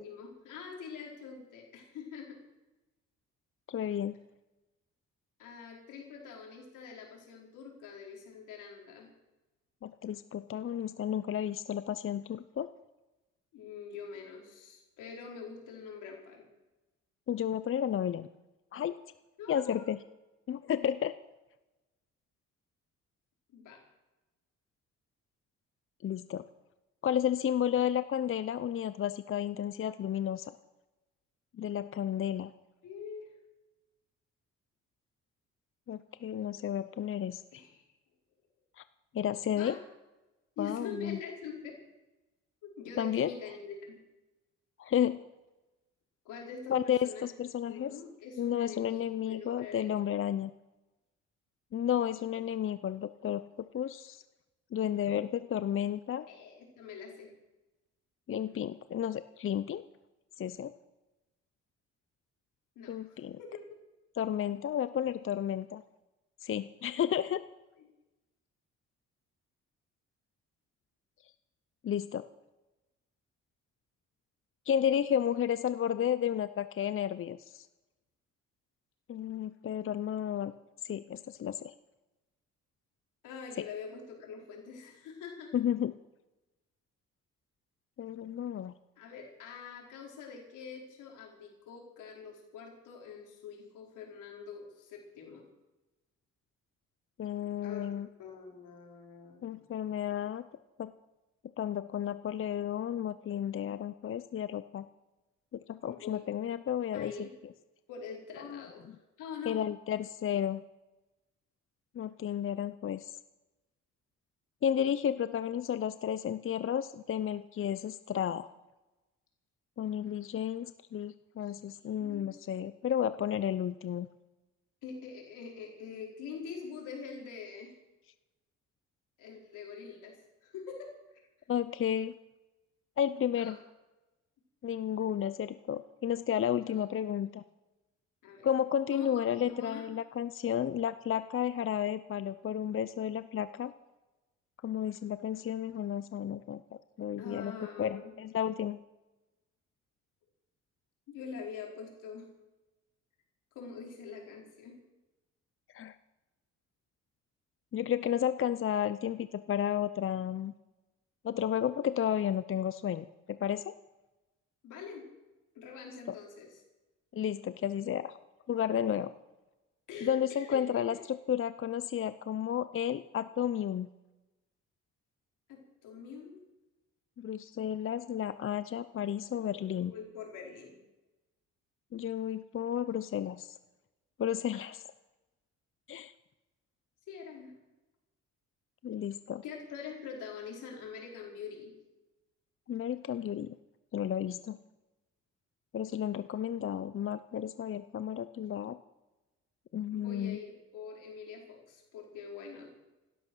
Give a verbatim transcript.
Ah, sí, le ha hecho usted. Re bien. Actriz protagonista de La Pasión Turca de Vicente Aranda. Actriz protagonista, nunca la he visto, La Pasión Turca. Mm, Yo menos, pero me gusta el nombre Amparo. Yo voy a poner a Ana Belén. Ay, sí, y acerté. Va. Listo. ¿Cuál es el símbolo de la candela? Unidad básica de intensidad luminosa. De la candela. Ok, no sé, voy a poner este. ¿Era C D? Ah, yo también Wow. la chuté. Yo de ¿También? química ni idea. ¿Cuál de estos ¿Cuál de estos personajes personajes no es un no es un enemigo del enemigo hombre del araña? Hombre Araña? No es un enemigo el Doctor Octopus, Duende Verde, Tormenta, Esta me la sé. Limping, no sé, Limping, sí, sí, No. Limping. Tormenta, voy a poner Tormenta. Sí. Listo. ¿Quién dirigió Mujeres al borde de un ataque de nervios? Mm, Pedro Almodóvar. Sí, esta sí la sé. Ah, yo Sí. le había puesto Carlos Fuentes. Pedro Almodóvar. A ver, ¿a causa de qué hecho abdicó Carlos cuarto en su hijo Fernando séptimo? Mm, Ah, enfermedad, tratando con Napoleón, motín de Aranjuez y derrota de Trafalgar. No voy tengo idea, pero voy a a decir ir que este. por el tratado. Ah, Era no. el tercero, motín de Aranjuez. ¿Quién dirigió y protagonizó Los Tres Entierros de Melquiades Estrada? Tony Lee James, Cliff Francis, mm, no sé, pero voy a poner el último. Eh, eh, eh, eh, eh, Clint Eastwood es el de el de gorilas. Ok, el primero, Ah, ninguna acertó. Y nos queda la última ah, pregunta. a ver. ¿Cómo ¿Cómo continúa la letra de continúa? la canción? La flaca de jarabe de palo por un beso de la flaca. Como dice la canción, mejor no sabe, no canta, lo diría lo que fuera. Ah, Es la última. yo le había puesto como dice la canción. Yo creo que nos alcanza el tiempito para otra, otro juego porque todavía no tengo sueño. ¿Te parece? Vale, revancha Listo. entonces. Listo, que así sea. Jugar de nuevo. ¿Dónde se encuentra la estructura conocida como el atomium? Atomium. Bruselas, La Haya, París o Berlín. Voy por Berlín. Yo voy por Bruselas. Bruselas. Sí, era. Listo. ¿Qué actores protagonizan American Beauty? American Beauty. Yo no lo he visto, pero se lo han recomendado. Mark Pérez, Javier Cámara, Pilar. Voy a Ujú. ir por Emilia Fox, porque why not?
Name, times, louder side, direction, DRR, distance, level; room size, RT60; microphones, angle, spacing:
voice 1, 0.0-2.4 5.4-9.1 13.5-16.4 19.4-20.0 23.5-23.8 32.8-33.3 37.5-37.8 39.6-39.8 40.6-41.8 42.6-44.0 46.2-47.3 47.7-49.0 49.3-50.0 56.3-57.3 62.7-63.6 67.8-67.9 83.2-85.5 89.0-95.4 97.6-97.9 98.2-99.7 105.8-106.2 106.9-107.3 107.9-108.9 109.2-109.6 121.4-121.5 121.9-122.2 124.8-127.7 129.2-130.2 130.4-130.9 133.4-133.5 138.2-138.5 138.9-139.8 147.2-148.1 151.1-152.3 153.5-154.8 164.6-165.0 165.5-166.5 169.9-171.0 175.5-176.4 179.4-180.8 184.5-184.6 187.1-187.5 189.4-191.7 199.9-200.5 200.7-202.7, left 6 dB, 90° left, 0 dB, 4.7 m, -45 dB
voice 2, 3.7-4.1 9.8-12.7 17.3-18.3 18.7-18.9 19.5-20.0 20.5-21.1 26.0-26.4 27.0-30.5 31.6-32.5 35.9-37.6 38.8-38.9 39.1-39.8 40.6-41.2 43.0-43.3 44.8-45.2 46.7-47.9 48.4-50.5 51.7-54.2 54.7-56.3 58.3-59.8 60.4-60.7 62.9-63.4 64.2-65.8 66.4-67.4 71.8-72.2 74.7-77.7 79.1-80.5 80.8-81.7 85.5-86.0 88.0-88.7 97.2-98.1 99.4-100.4 100.8-100.9 101.6-104.9 105.7-107.3 108.4-109.0 109.5-110.6 111.9-113.1 114.6-118.5 119.8-124.1 131.5-132.1 133.0-133.6 134.6-137.4 138.4-143.7 144.6-146.6 147.0-148.8 155.7-156.0 157.7-160.5 161.2-163.7 167.1-168.2 168.5-169.1 170.0-173.9 177.2-179.9 181.9-183.6 184.2-184.8 185.9-186.1 188.8-189.4 192.7-193.6 193.9-194.6 195.7-198.8 199.7-200.4, left 9 dB, 45° left, 13 dB, 0.6 m, -32 dB
16.5 x 12.5 x 6.3 m, 1.0 s
cardioid pair, 90°, 30 cm